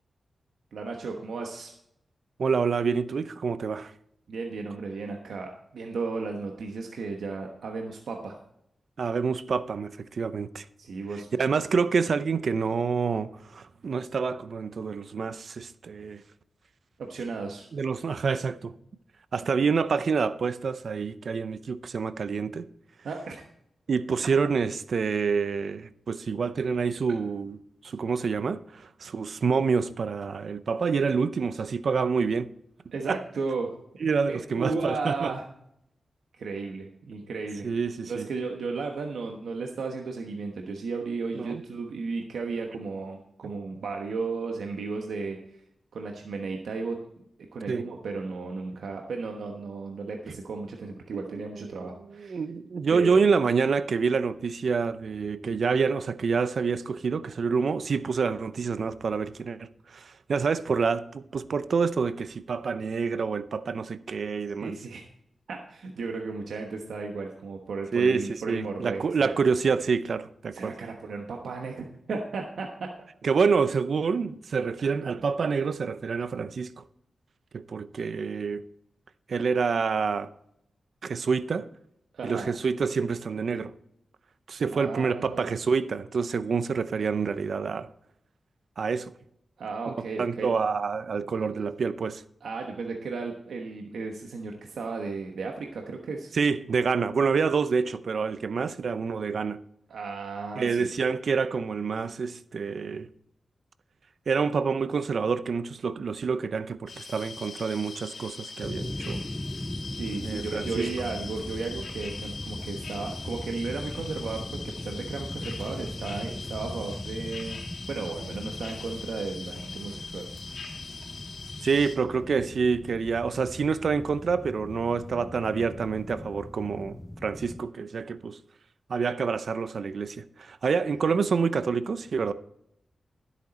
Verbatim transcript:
Hola Nacho, ¿cómo vas? Hola, hola, bien, ¿y tú, Vic? ¿Cómo te va? Bien, bien, hombre, bien acá, viendo las noticias que ya habemos papa. Habemos Papam, efectivamente. Sí, vos, Y además creo que es alguien que no, no estaba como dentro de los más, este, de opcionados. los, ajá, exacto. Hasta vi una página de apuestas ahí que hay en México que se llama Caliente Ah, y pusieron, este, pues igual tienen ahí su, su, ¿cómo se llama? Sus momios para el Papa y era el último, o sea, sí pagaba muy bien. exacto. Y era de los Eh, que más pagaba. ¡Uah! Increíble, increíble. Sí, sí, No, es que sí. yo, yo la verdad no, no le estaba haciendo seguimiento. Yo sí abrí hoy ¿No? YouTube y vi que había como, como varios en vivos de con la chimeneita y bot- con el humo, Sí. pero no, nunca, pues no, no, no, no le presté como mucha atención porque igual tenía mucho trabajo. Yo, yo hoy en la Pero mañana que vi la noticia de que ya habían, o sea, que ya se había escogido, que salió el humo, sí puse las noticias nada más para ver quién era. Ya sabes, por la, pu- pues por todo esto de que si Papa Negra o el Papa no sé qué y sí, demás. sí. Yo creo que mucha gente está igual, como por el, por Sí, sí, el, por el sí. morbo La, de, cu- la ¿será, curiosidad, sí, claro, de será que acuerdo. van a poner un papá negro? Que bueno, según se refieren al Papa Negro, se refieren a Francisco, que porque él era jesuita y los Ajá. jesuitas siempre están de negro. Entonces fue el primer papa Ah, jesuita, entonces según se referían en realidad a, a eso, ah, ok, no ok. tanto a- al color de la piel, pues. Ah, yo pensé que era el, el- ese señor que estaba de, de África, creo que es. Sí, de Ghana. Bueno, había dos de hecho, pero el que más era uno de Ghana. Ah, Que sí, decían sí. que era como el más, este, era un papa muy conservador, que muchos lo, lo- sí lo querían, que porque estaba en contra de muchas cosas que había hecho Sí, sí, eh, yo, yo vi Francisco. algo, yo vi algo que no, como que estaba, como que él era muy conservador, porque a pesar de que era muy conservador, estaba, estaba a favor de, bueno, o al menos no estaba en contra de la gente homosexual. Sí, pero creo que sí quería, o sea, sí no estaba en contra, pero no estaba tan abiertamente a favor como Francisco, que decía que pues había que abrazarlos a la iglesia. Allá, en Colombia son muy católicos, sí, ¿verdad?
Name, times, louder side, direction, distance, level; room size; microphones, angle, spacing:
voice 1, 0.7-1.7 4.3-8.3 10.8-11.4 17.0-17.7 23.0-23.4 32.9-33.7 34.3-35.4 36.3-37.7 38.0-45.6 45.9-47.0 47.5-52.4 52.9-53.2 64.6-65.0 65.5-69.3 70.5-73.1 74.8-74.9 82.1-82.5 84.7-85.5 89.6-90.5 91.5-91.7 92.4-96.3 99.9-100.9 110.0-117.6 117.9-120.3, right 4 dB, 90° right, 1.2 m, -34 dB
voice 2, 2.4-3.9 9.0-10.7 11.3-16.2 17.7-18.7 19.3-22.7 23.9-27.6 27.8-32.5 33.1-33.2 34.0-35.3 37.6-38.3 41.3-41.6 47.7-47.8 51.1-64.7 67.9-70.7 73.2-76.8 77.5-78.6 79.3-80.3 81.0-81.7 82.2-83.7 84.5-87.9 88.8-89.1 89.9-92.2 96.3-99.6 100.6-103.1 104.3-109.2 110.2-110.9 121.6-128.4 128.9-132.3, right 5 dB, 65° right, 0.6 m, -27 dB
sound 1, 106.9-122.0, left 4 dB, 75° left, 2.6 m, -42 dB
sound 2, 108.6-127.6, left 1 dB, 10° left, 0.4 m, -39 dB
13.5 x 8.3 x 4.2 m
wide cardioid pair, 95°, 0 cm